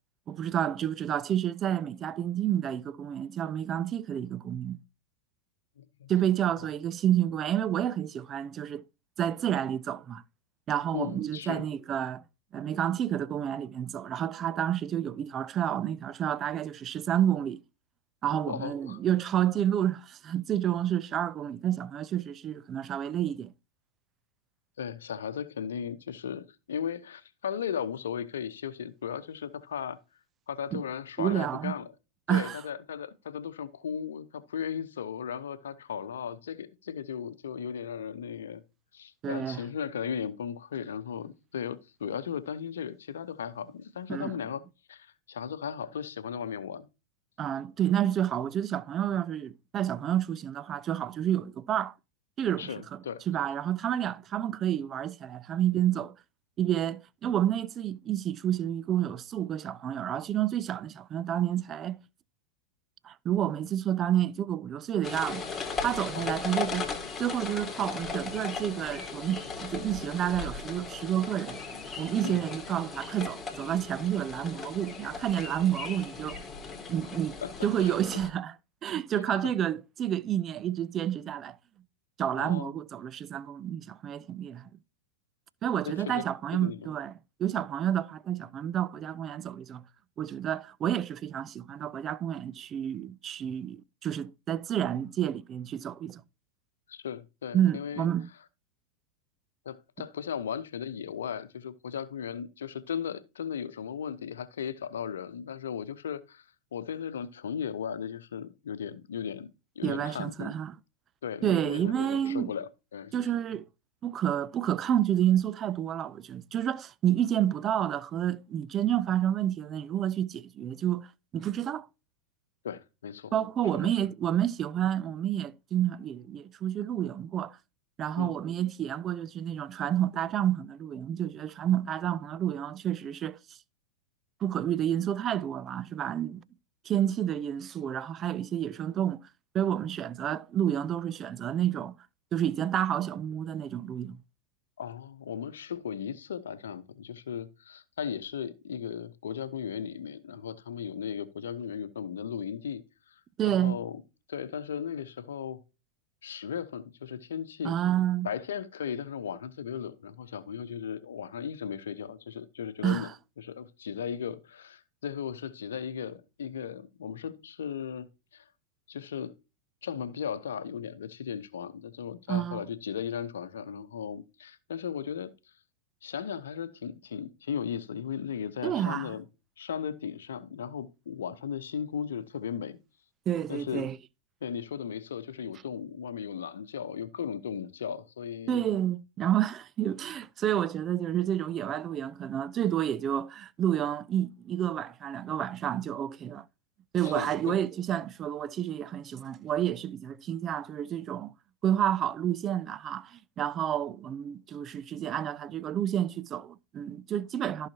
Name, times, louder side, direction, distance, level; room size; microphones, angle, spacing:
voice 1, 0.3-4.8 6.1-8.8 9.2-10.2 10.7-12.2 12.5-17.6 18.2-23.5 30.7-30.8 31.2-31.8 32.3-32.6 39.2-39.6 44.1-44.4 47.4-51.9 52.4-53.0 53.3-56.2 56.6-62.0 63.0-65.4 65.8-66.9 67.2-71.6 72.0-76.4 76.9-78.5 78.8-81.6 82.2-84.6 85.6-87.1 87.4-89.8 90.2-96.2 97.5-98.3 109.8-110.8 111.4-112.5 113.1-113.6 114.0-121.1 121.3-121.9 123.3-127.6 128.0-133.4 134.4-136.4 136.9-139.2 139.5-142.0 142.3-144.2 153.4-153.8 157.6-158.3 162.8-163.1 172.3-172.6 178.6-179.1 183.3-184.0 188.5-196.4 196.9-201.3 201.6-207.7, right 10 dB, 30° right, 0.4 m, -29 dB
voice 2, 5.8-6.1 10.9-11.7 18.5-19.0 24.8-30.0 30.5-31.9 32.3-38.6 38.9-44.6 44.9-46.9 52.6-53.2 66.1-66.5 72.2-72.4 77.4-77.9 79.3-79.4 82.3-82.7 85.8-86.2 86.5-86.8 96.9-98.1 99.6-106.4 106.7-109.5 109.8-110.5 111.2-113.1 122.6-123.3 123.8-123.9 128.2-128.3 144.8-152.8 153.1-153.2 153.4-154.0 154.3-155.6 156.2-157.8 158.2-163.1 163.4-168.1 168.3-168.4 168.9-169.3 169.8-175.3 176.0-179.2 179.6-182.8 183.5-183.9 184.4-188.6 197.0-197.6, left 8 dB, 65° left, 0.8 m, -36 dB
sound 1, 65.0-78.3, left 4 dB, 15° left, 2.2 m, -37 dB
14.5 x 5.7 x 2.8 m
figure-of-eight pair, 90°, 0 cm